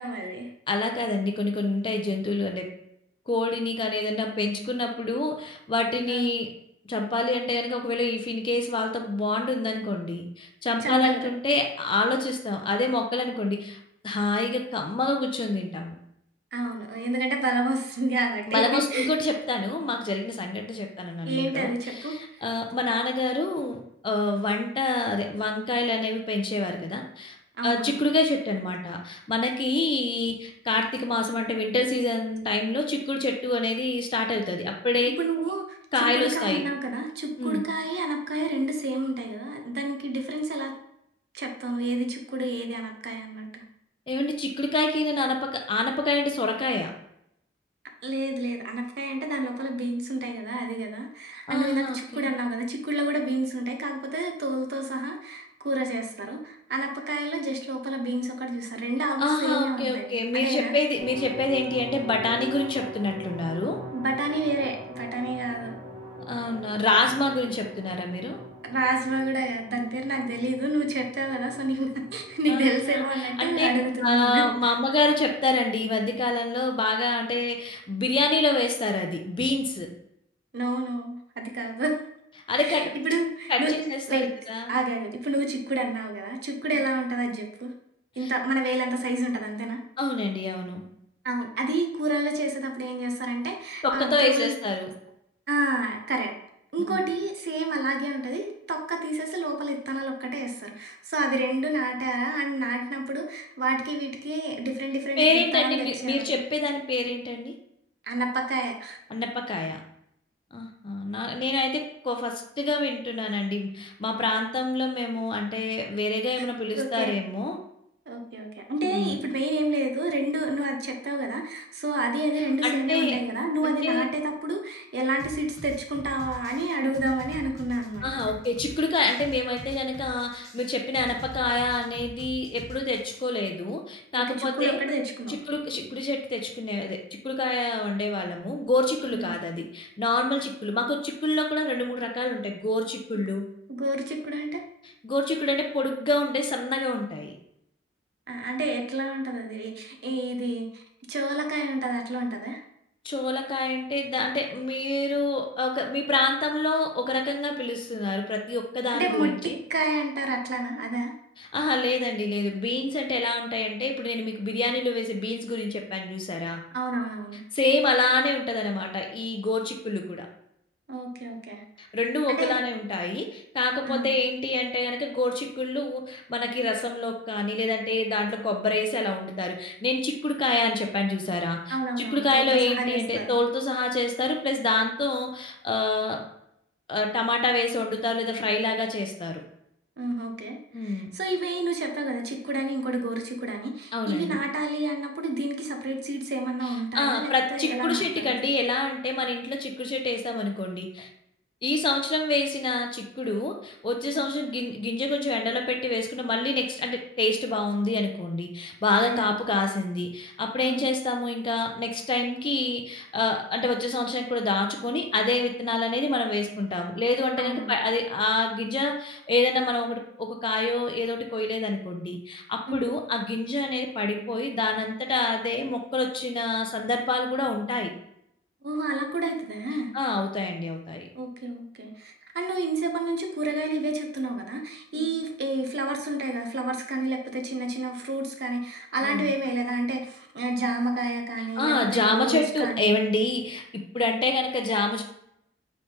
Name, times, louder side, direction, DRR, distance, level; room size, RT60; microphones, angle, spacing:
voice 1, 0.0-0.5 6.1-6.3 10.8-11.3 16.5-19.1 21.2-22.4 27.6-28.0 35.0-40.7 41.3-43.6 48.0-60.8 63.8-65.8 68.6-74.7 80.5-82.0 82.6-83.7 84.1-84.3 84.7-87.7 88.2-89.8 91.2-94.6 95.5-96.3 96.7-106.4 108.0-109.0 116.4-116.5 116.7-117.2 118.1-128.2 134.1-135.3 139.1-139.4 143.7-144.6 148.3-150.8 151.1-152.6 158.9-159.3 159.7-161.1 166.7-167.4 170.9-171.6 172.3-172.6 173.8-174.1 181.7-183.3 190.0-198.4 209.0-209.3 210.6-210.9 217.4-217.8 228.6-229.9 231.1-242.9, right 2 dB, 65° right, 4 dB, 0.6 m, -29 dB
voice 2, 0.7-2.7 3.3-6.5 6.9-15.9 18.5-27.4 27.6-35.1 35.9-36.6 37.4-37.6 44.1-46.9 51.5-52.3 59.2-63.8 66.3-68.4 72.5-73.7 74.0-79.9 82.5-83.0 83.5-84.8 88.2-88.3 90.0-90.9 93.8-94.9 96.8-97.0 105.2-107.5 109.1-109.8 110.5-117.6 118.8-119.2 122.6-123.2 123.6-124.0 128.0-134.8 135.3-143.5 145.0-147.3 153.0-159.6 161.4-166.6 167.5-170.3 171.8-186.2 186.9-189.4 190.7-191.1 193.9-194.4 196.6-201.1 201.6-227.9 229.9-231.1 234.9-235.1 239.0-239.3 241.6-243.6 243.9-245.0, left 2 dB, 30° left, 4 dB, 0.5 m, -27 dB
sound 1, 61.0-75.1 75.4-75.5 75.8-75.9, equal, 40° right, 1.2 m, -41 dB
sound 2, 125.2-133.2, equal, 20° right, 0.8 m, -42 dB
4.1 x 3.0 x 3.4 m, 0.73 s
head